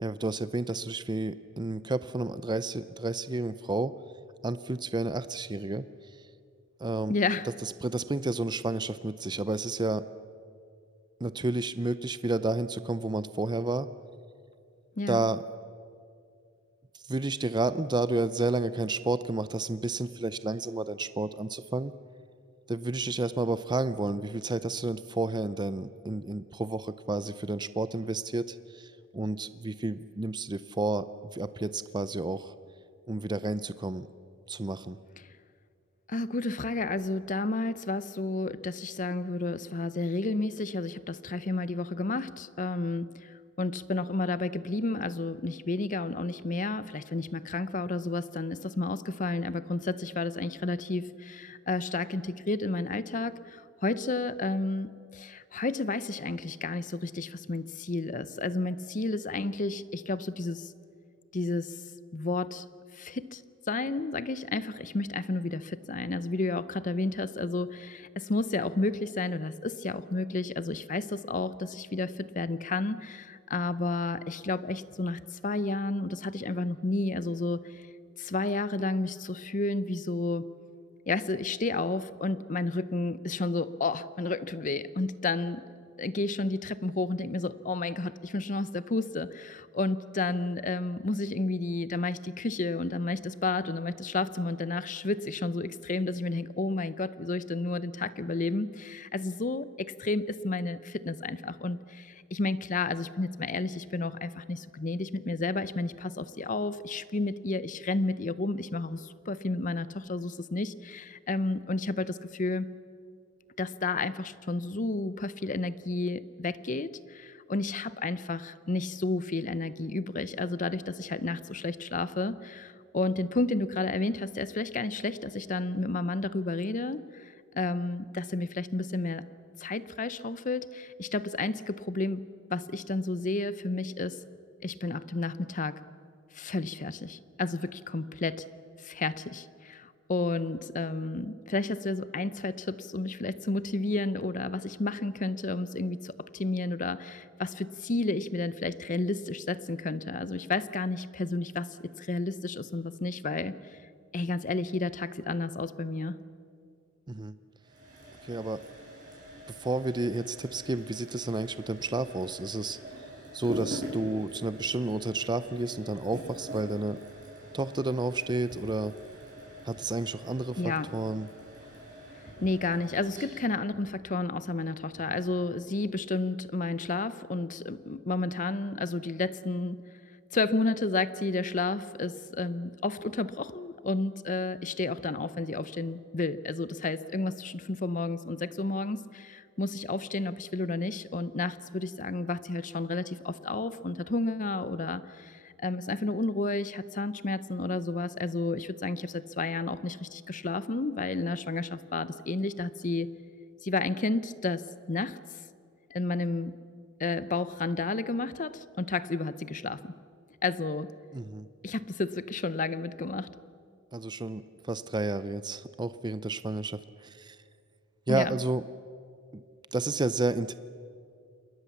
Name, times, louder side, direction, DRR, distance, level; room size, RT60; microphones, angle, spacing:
voice 1, 0.0-3.9 4.4-5.9 6.8-7.2 7.6-10.1 11.2-13.9 15.1-15.4 17.0-21.9 22.7-32.5 33.1-34.1 34.5-35.0 157.1-157.3 158.2-158.6 159.5-162.8 163.3-167.0 167.5-169.0 169.6-171.3 211.1-211.5 213.9-217.4 218.1-218.7 219.3-219.4 219.7-220.5, right 2 dB, 20° right, 14 dB, 0.5 m, -31 dB
voice 2, 7.1-7.5 15.0-15.3 36.1-60.7 61.3-61.8 62.1-62.7 62.9-63.4 63.7-77.9 78.2-80.5 81.1-85.6 86.0-112.7 113.6-129.2 129.6-132.2 132.5-134.2 134.6-135.8 136.3-138.4 138.8-153.8 154.1-156.2 170.6-170.9 172.4-179.8 180.3-203.1 203.6-205.2 205.9-206.6 207.0-209.9 210.4-210.9 211.6-213.3 218.1-218.4, left 3 dB, 40° left, 16 dB, 0.7 m, -31 dB
sound 1, 157.6-175.3, equal, 40° right, 7.9 m, -44 dB
28.0 x 21.5 x 7.2 m, 2.3 s
head